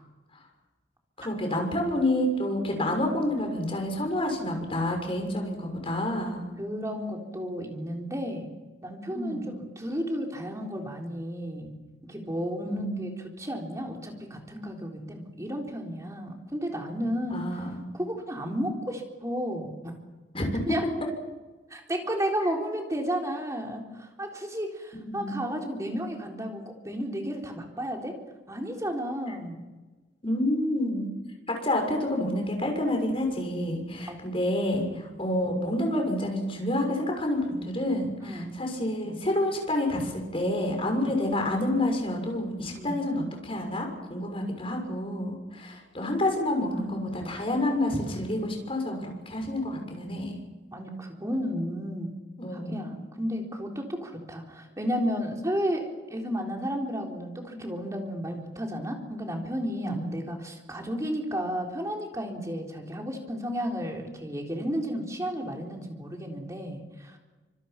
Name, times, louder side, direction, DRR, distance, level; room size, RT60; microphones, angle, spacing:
voice 1, 1.2-6.5 9.1-9.6 12.7-13.1 17.3-17.8 20.3-20.6 21.0-21.1 25.1-25.5 30.2-31.1 31.5-34.9 35.2-50.4 52.4-52.8 59.8-60.0, left 1 dB, 25° left, 2 dB, 6.1 m, -28 dB
voice 2, 6.6-8.5 8.8-11.7 12.0-17.7 18.0-20.0 20.7-20.8 21.7-28.2 28.5-29.7 34.1-34.2 34.9-35.2 38.2-38.6 41.1-41.2 42.7-43.1 46.7-46.9 50.7-52.2 52.5-67.2, equal, 15° right, 1 dB, 3.9 m, -33 dB
27.0 x 26.5 x 6.0 m, 1.2 s
head